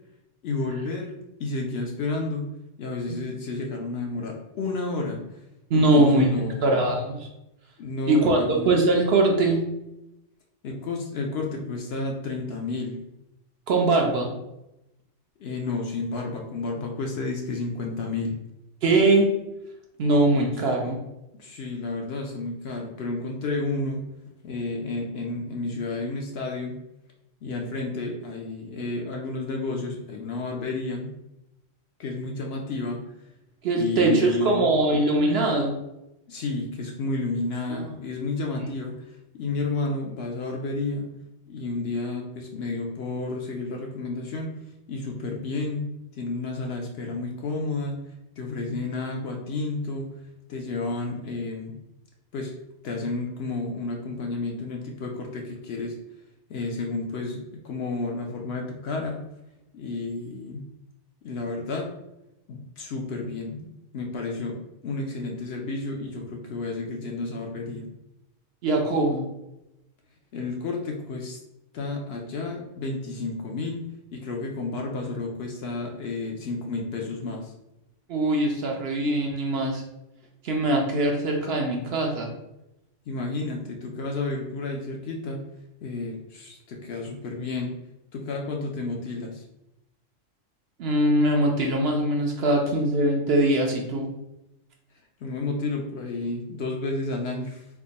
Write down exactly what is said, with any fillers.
y volver y seguía esperando y a veces se, se llegaron a demorar una hora y No, pues muy no, descarados. ¿Y no, no, cuánto no. cuesta el corte El, cos- el corte cuesta treinta mil. con barba? Eh, no, sin barba, con barba cuesta que cincuenta mil. ¿Qué? No, muy caro. Sí, la verdad está muy caro, pero encontré uno eh, en, en- en mi ciudad hay un estadio y al frente hay eh, algunos negocios, hay una barbería que es muy llamativa Y el techo es y como iluminado. sí, que es como iluminada Ah, y es muy llamativa. Y mi hermano va a esa barbería y un día pues, me dio por seguir la recomendación y súper bien, tiene una sala de espera muy cómoda, te ofrecen agua, tinto, te llevan, eh, pues te hacen como un acompañamiento en el tipo de corte que quieres, eh, según pues como la forma de tu cara y, y la verdad súper bien. Me pareció un excelente servicio y yo creo que voy a seguir yendo a esa barbería. y a Cubo. El corte cuesta allá veinticinco mil y creo que con barba solo cuesta eh, cinco mil pesos más. Uy, está re bien y más que me va a quedar cerca de mi casa. Imagínate, tú que vas a vivir por ahí cerquita, eh, te queda súper bien. ¿Tú cada cuánto te motilas? Mm, me motilo más o menos cada quince veinte días y tú. Yo me motilo por ahí dos veces al año.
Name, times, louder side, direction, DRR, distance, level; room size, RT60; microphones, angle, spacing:
voice 1, 0.4-2.5 2.8-5.2 5.7-6.9 7.8-8.7 10.6-13.1 15.4-18.4 21.4-26.8 27.4-31.1 32.0-33.0 33.7-34.7 36.3-41.1 41.5-44.5 44.9-45.9 46.2-48.0 48.4-50.1 50.5-51.7 52.3-52.5 52.8-56.0 56.5-59.2 59.7-60.6 61.2-61.9 62.5-63.7 63.9-67.9 70.3-71.4 71.7-73.8 74.1-77.5 83.1-85.4 85.8-87.8 88.1-89.4 95.2-97.6, left 3 dB, 60° left, 1 dB, 0.7 m, -31 dB
voice 2, 5.7-6.3 6.6-7.3 8.1-8.4 8.6-9.6 13.7-14.3 18.8-19.3 20.0-21.0 33.6-35.7 37.7-37.8 68.6-69.2 78.1-79.8 80.4-82.3 90.8-94.1, right 2 dB, 60° right, 1 dB, 0.7 m, -22 dB
3.4 x 2.1 x 3.9 m, 0.91 s
omnidirectional pair, 1.3 m